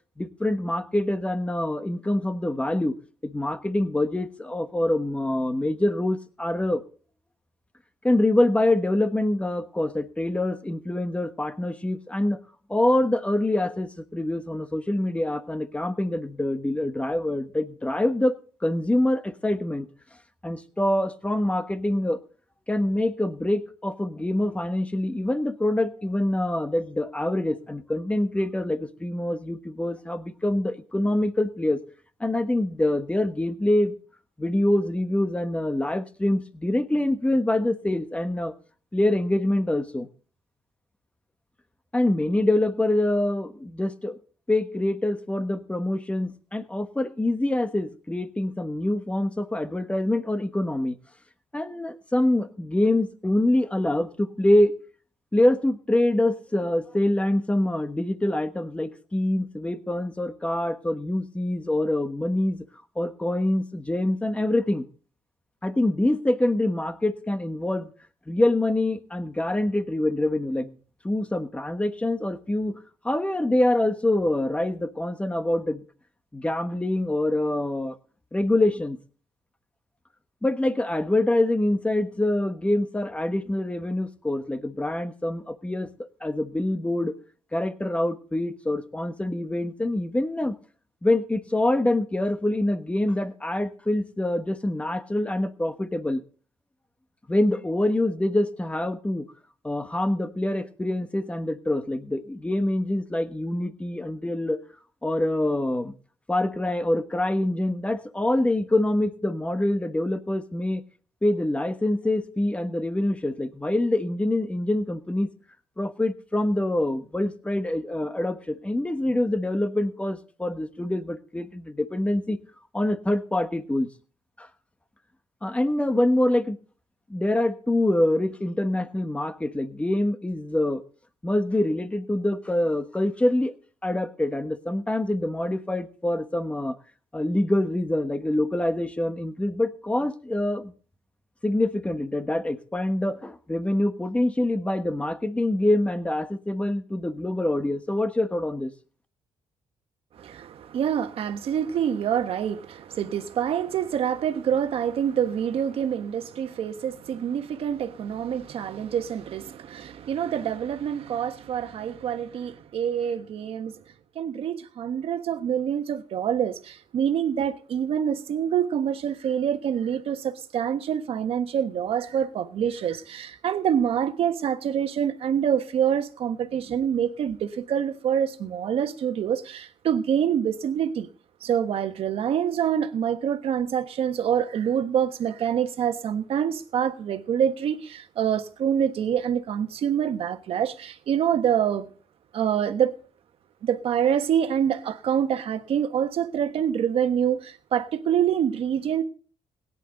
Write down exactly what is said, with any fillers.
different marketers and uh, incomes of the value, like marketing budgets of our um, uh, major roles are uh, can rival by a development uh, cost, like trailers, influencers, partnerships, and all the early assets previews on the social media apps and the camping that the dealer driver that drive the consumer excitement. And sto- strong marketing uh, can make a break of a gamer financially, even the product, even uh, that the averages. And content creators like streamers, youtubers have become the economical players, and I think the, their gameplay videos, reviews, and uh, live streams directly influenced by the sales and uh, player engagement also. And many developers uh, just pay creators for the promotions and offer easy access, creating some new forms of advertisement or economy. And some games only allows to play players to trade us uh, sell and some uh, digital items like skins, weapons, or cards, or ucs, or uh, monies, or coins, gems, and everything. I think these secondary markets can involve real money and guaranteed reven- revenue, like through some transactions or few. However, they are also uh, raise the concern about the gambling or uh, regulations. But like advertising insights, uh, games are additional revenue scores. Like a brand, some appears as a billboard, character outfits, or sponsored events, and even uh, when it's all done carefully in a game, that ad feels uh, just natural and profitable. When the overuse, they just have to uh, harm the player experiences and the trust, like the game engines like unity, unreal, or uh, far cry or cry engine, that's all the economics the model. The developers may pay the licenses fee and the revenue shares, like while the engine engine companies profit from the widespread uh, adoption. And this reduce the development cost for the studios but created the dependency on a third party tools. Uh, and uh, one more, like there are two uh, rich international markets. Like game is uh, must be related to the cu- culturally adapted, and sometimes it modified for some uh, uh, legal reason, like the localization increase, but cost uh, significantly. That, that expand the revenue potentially by the marketing game and accessible to the global audience. So, what's your thought on this? Yeah, absolutely, you're right. So, despite its rapid growth, I think the video game industry faces significant economic challenges and risk. You know, the development cost for high quality A A games can reach hundreds of millions of dollars, meaning that even a single commercial failure can lead to substantial financial loss for publishers. And the market saturation and the fierce competition make it difficult for smaller studios to gain visibility. So while reliance on microtransactions or loot box mechanics has sometimes sparked regulatory uh, scrutiny and consumer backlash, you know the uh, the the piracy and account hacking also threaten revenue, particularly in regions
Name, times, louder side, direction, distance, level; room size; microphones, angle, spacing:
voice 1, 0.2-3.0 3.2-6.8 8.0-12.4 12.7-18.4 18.6-19.9 20.4-22.2 22.7-31.8 32.2-33.9 34.4-38.5 38.9-40.1 41.9-44.2 44.5-51.0 51.5-54.7 55.3-62.6 63.0-64.9 65.6-67.9 68.3-70.7 71.0-72.8 73.0-75.8 76.3-78.0 78.3-79.0 80.4-87.1 87.5-90.5 91.0-96.2 97.3-99.3 99.6-104.6 105.0-105.9 106.3-110.8 111.2-115.3 115.8-122.4 122.7-123.9 124.4-124.5 125.4-126.6 127.1-130.8 131.2-133.5 133.8-136.8 137.1-140.7 141.4-148.7, left 1 dB, 10° left, 1.3 m, -25 dB
voice 2, 150.2-163.7 164.1-181.1 181.4-191.9 192.3-193.0 193.6-199.0, right 9 dB, 70° right, 1.3 m, -26 dB
17.5 x 10.5 x 3.9 m
cardioid pair, 90°, 10 cm